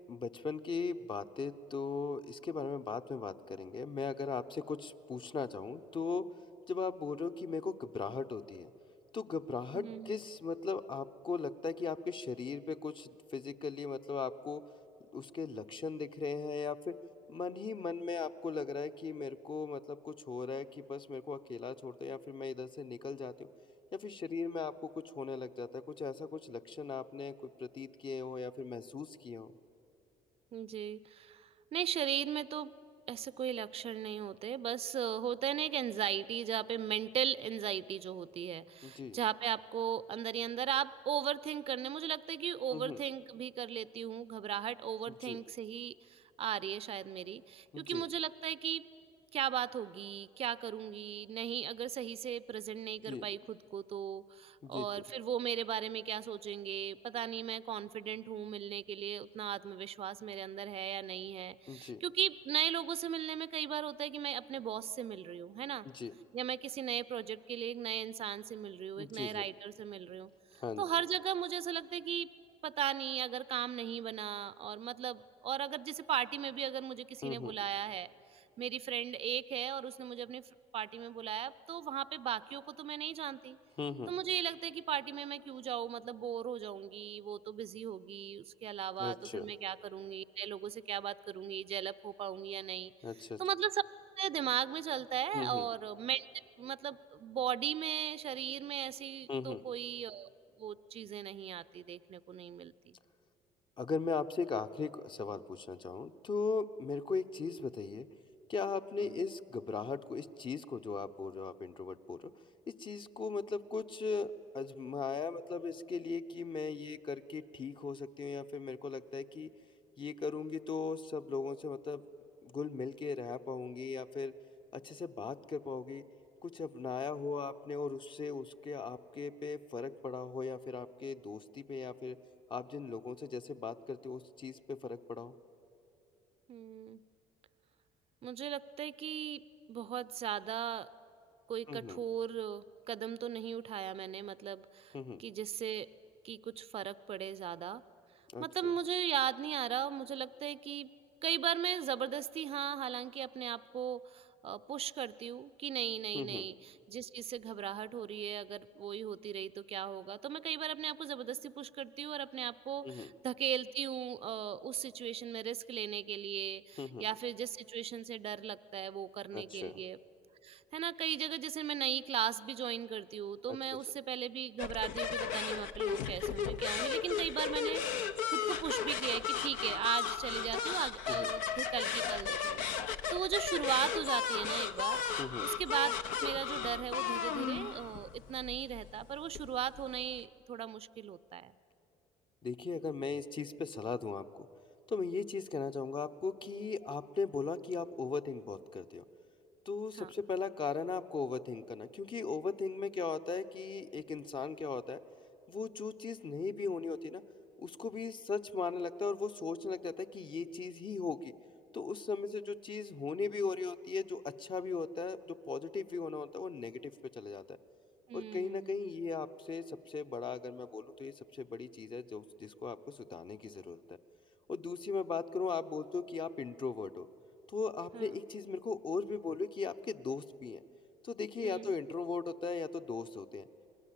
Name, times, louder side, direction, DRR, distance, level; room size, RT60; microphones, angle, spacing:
voice 1, 0.1-6.2 6.7-8.7 9.1-14.6 15.1-16.9 17.3-23.3 23.9-29.5 38.8-39.2 42.7-43.0 45.2-45.4 47.7-48.1 53.1-53.3 54.6-54.8 61.7-62.0 65.8-66.1 69.0-69.4 70.6-70.8 77.2-77.5 83.8-84.1 89.0-89.4 93.0-93.4 95.3-95.7 99.3-99.6 103.8-108.1 108.5-112.3 112.8-119.5 120.0-122.0 122.4-124.3 124.7-126.0 126.4-132.2 132.5-135.4 141.7-142.0 144.9-145.2 148.3-148.7 156.1-156.4 162.8-163.1 166.8-167.0 169.3-169.8 173.5-173.6 181.1-181.3 185.2-185.5 192.4-194.3 194.9-199.0 199.6-205.0 205.5-207.2 207.6-211.3 211.7-217.6 218.1-224.0 224.5-227.1 227.5-230.6 231.0-233.5, left 4 dB, 40° left, 10 dB, 1.0 m, -38 dB
voice 2, 9.7-10.1 30.5-32.7 33.1-48.8 49.3-65.9 66.3-72.3 72.6-78.1 78.3-80.4 80.7-83.6 84.1-92.9 93.4-93.8 94.2-96.3 96.6-100.3 100.6-102.9 109.0-109.2 136.5-137.0 138.2-139.4 139.7-140.9 141.5-144.9 145.2-145.9 146.2-147.8 148.4-150.9 151.2-170.0 170.4-177.8 178.3-182.7 183.1-185.0 185.4-191.5 200.0-200.1 218.1-218.8 227.9-228.2 231.4-231.7, right 9 dB, 50° right, 18 dB, 0.6 m, -37 dB
sound 1, 174.6-190.2, left 8 dB, 75° left, 0.8 m, -35 dB
27.0 x 20.5 x 7.7 m, 2.8 s
supercardioid pair, 65°, 13 cm